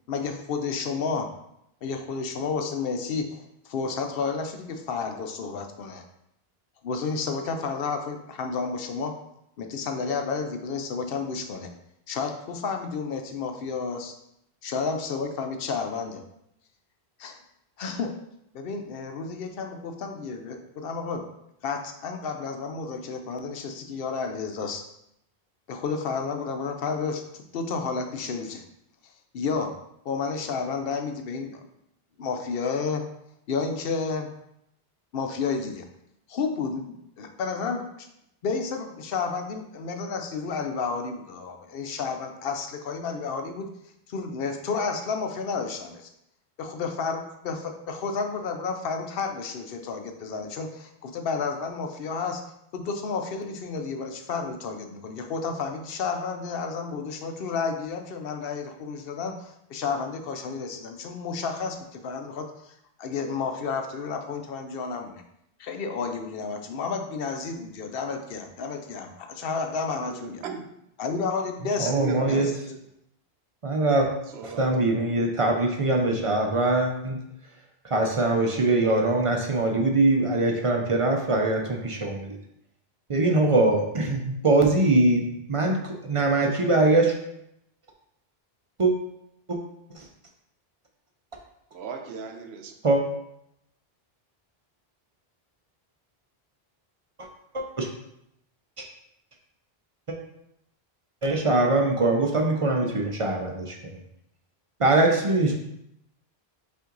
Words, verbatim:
مگه خود شما مگه خود شما واسه مسی فرصت قائل نشدی که فردا صحبت کنه؟ واسه این سواکم فردا حرف همزمان با شما مهدی صندلی اول دیگه واسه این سواکم گوش کنه. شاید تو فهمیدی اون مهدی مافیاست، شاید هم سواک فهمید شهرونده. ببین روز یکم گفتم دیگه، گفتم آقا قطعا قبل از من مذاکره کننده نشستی که یار علیرضاست. به خود فردا بودم بودم فردا دو تا حالت پیش روزه، یا با من شهروند رای میدی به این مافیاه، یا اینکه مافیای دیگه. خوب بود به نظرم. بیس شهروندی مداد نصیری رو علی بهاری بود. این شهروند اصل کاری علی بهاری بود. تو تو رو اصلا مافیا نداشتم. به خود فرود به خودم گفتم بودم فرود حق داشته چه تارگت بزنه، چون گفته بعد از من مافیا هست. تو دو تا مافیا داری تو اینا دیگه، برای چی فرود تارگت می‌کنی؟ که خودت هم فهمیدی شهرونده. ارزم بوده شما تو رأی گیرم که من رأی خروج دادم به شهرونده کاشانی رسیدم، چون مشخص بود که فقط می‌خواد اگه مافیا رفته بره پوینت من جا نمونه. خیلی عالی بودین همتون. محمد بی‌نظیر بود. یا دمت گرم، دمت گرم. چه دم همتون گرم. علی بهاری بس بس. من رفتم بیرون یه تبریک میگم به شهروند، خسته نباشی به یاران. نسیم عالی بودی، علی اکبرم که رفت بقیه‌تون پیشمون بودید. ببین آقا بازی من نمکی برگشت آقا که یعنی رسید شهروند میکنم، گفتم میکنم بیرون شهروندش کنی. برعکس میدیش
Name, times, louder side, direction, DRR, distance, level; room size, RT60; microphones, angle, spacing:
voice 1, 0.1-1.3 1.8-6.0 6.8-9.1 9.6-11.7 12.1-14.1 14.6-16.2 17.2-17.4 17.8-18.2 18.5-21.2 21.6-24.8 25.7-27.2 27.5-28.6 29.3-29.7 30.1-31.6 32.2-33.0 33.5-34.3 35.1-35.8 36.3-38.1 38.4-43.7 44.1-46.1 46.6-52.4 52.7-62.7 63.0-65.2 65.6-70.4 71.0-72.5, left 5 dB, 70° left, 5 dB, 0.8 m, -31 dB
voice 2, 69.9-70.6 71.8-72.4 72.7-72.8 74.3-74.7 91.7-92.7, right 5 dB, 85° right, 5 dB, 0.9 m, -36 dB
voice 3, 71.8-72.5 73.6-74.1 74.4-77.2 77.8-82.3 83.1-87.1 88.8-88.9 89.5-89.6 89.9-90.0 92.8-93.0 97.2-97.3 97.5-97.9 98.8-98.9 100.1-100.2 101.2-103.9 104.8-105.5, right 2 dB, 40° right, 2 dB, 0.5 m, -22 dB
5.5 x 2.6 x 3.8 m, 0.78 s
omnidirectional pair, 1.0 m